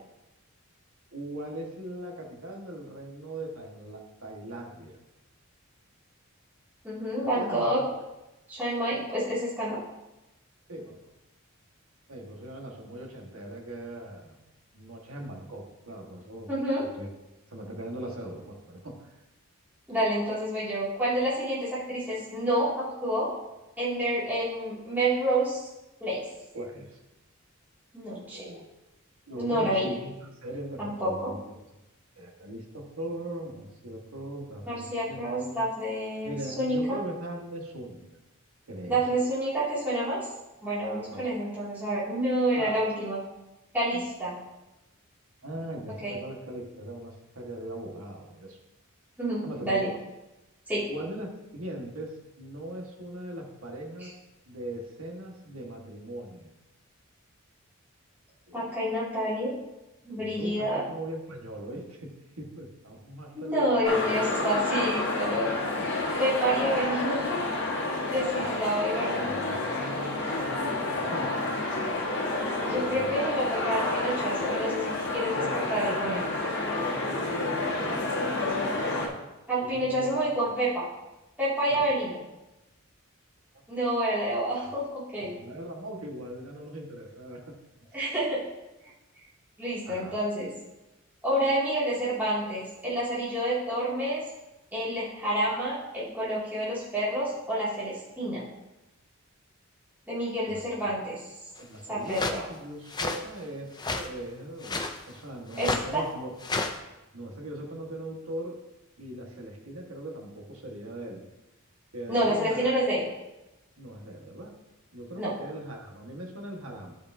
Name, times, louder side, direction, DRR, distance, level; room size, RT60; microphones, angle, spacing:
voice 1, 1.1-5.0 7.2-7.8 10.7-11.0 12.1-14.4 14.7-16.5 16.9-17.1 17.5-19.1 26.5-27.0 28.3-28.6 29.3-31.6 32.1-35.6 36.2-38.2 38.7-39.3 41.1-41.2 42.5-42.8 43.9-44.0 45.4-48.6 49.4-49.8 50.8-51.3 51.5-54.1 54.5-56.5 58.5-58.8 60.1-62.1 62.4-64.2 68.3-68.5 69.2-71.5 72.6-73.2 75.3-76.3 76.6-79.2 79.6-80.2 81.7-81.8 83.5-83.6 85.2-87.5 89.8-90.1 100.4-100.6 101.6-106.4 107.1-108.5 109.0-111.2 111.9-112.7 113.8-114.5 114.9-116.9, right 1 dB, 75° right, -1 dB, 1.6 m, -40 dB
voice 2, 6.8-7.8 8.5-9.8 16.5-16.8 19.9-23.3 23.8-25.7 26.0-26.2 27.9-28.4 29.4-29.9 30.8-31.3 34.7-36.8 38.9-40.2 40.6-43.2 43.7-44.4 46.0-46.2 49.2-49.9 50.7-50.8 58.5-59.5 60.0-60.8 63.3-65.5 66.2-67.4 68.1-69.3 72.7-76.3 79.5-80.9 81.4-82.2 83.7-85.3 87.9-88.4 89.6-90.5 91.2-94.2 94.7-98.4 100.1-101.2 101.9-102.5 105.6-106.0 112.1-113.0 115.2-115.3, right 1 dB, 10° right, -11 dB, 2.4 m, -28 dB
sound 1, 63.8-79.1, left 2 dB, 55° left, 1.5 m, -30 dB
sound 2, 102.1-102.4 102.9-103.2 103.8-104.1 104.6-105.0 105.5-105.9 106.4-106.8, left 3 dB, 20° left, 0.5 m, -30 dB
13.0 x 5.0 x 2.7 m, 0.99 s
head